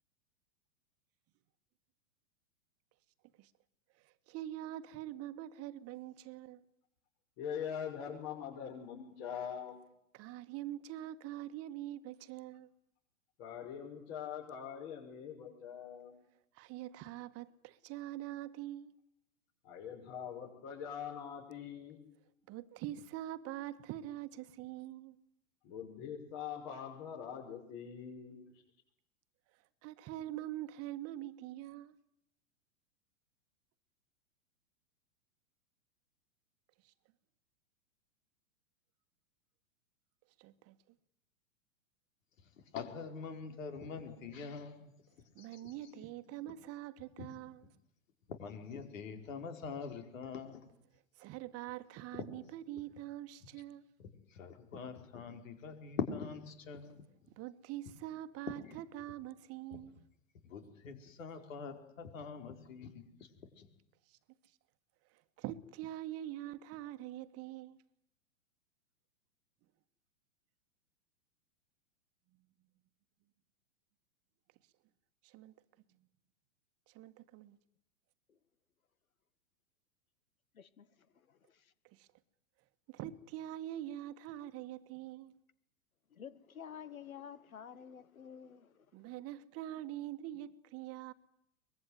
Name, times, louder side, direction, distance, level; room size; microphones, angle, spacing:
voice 1, 4.0-6.6 10.1-12.7 16.5-18.9 22.5-25.2 29.8-31.9 36.8-36.9 40.4-40.8 45.3-47.6 51.2-53.8 57.4-60.0 61.3-61.4 64.1-64.2 65.4-67.8 75.2-75.5 76.9-77.6 81.8-82.1 82.9-85.3 88.9-91.1, right 13 dB, 35° right, 1.6 m, -44 dB
voice 2, 7.4-9.8 13.4-16.1 19.6-22.0 25.6-28.4, left 8 dB, 50° left, 6.5 m, -43 dB
voice 3, 42.6-44.9 45.4-46.3 48.4-50.6 52.1-52.2 54.0-57.0 59.7-59.8 60.4-63.3 63.6-63.7, left 6 dB, 70° left, 4.8 m, -44 dB
voice 4, 80.5-81.7 86.1-88.9, left 8 dB, 85° left, 1.9 m, -51 dB
23.5 x 21.0 x 9.5 m
hypercardioid pair, 115°, 41 cm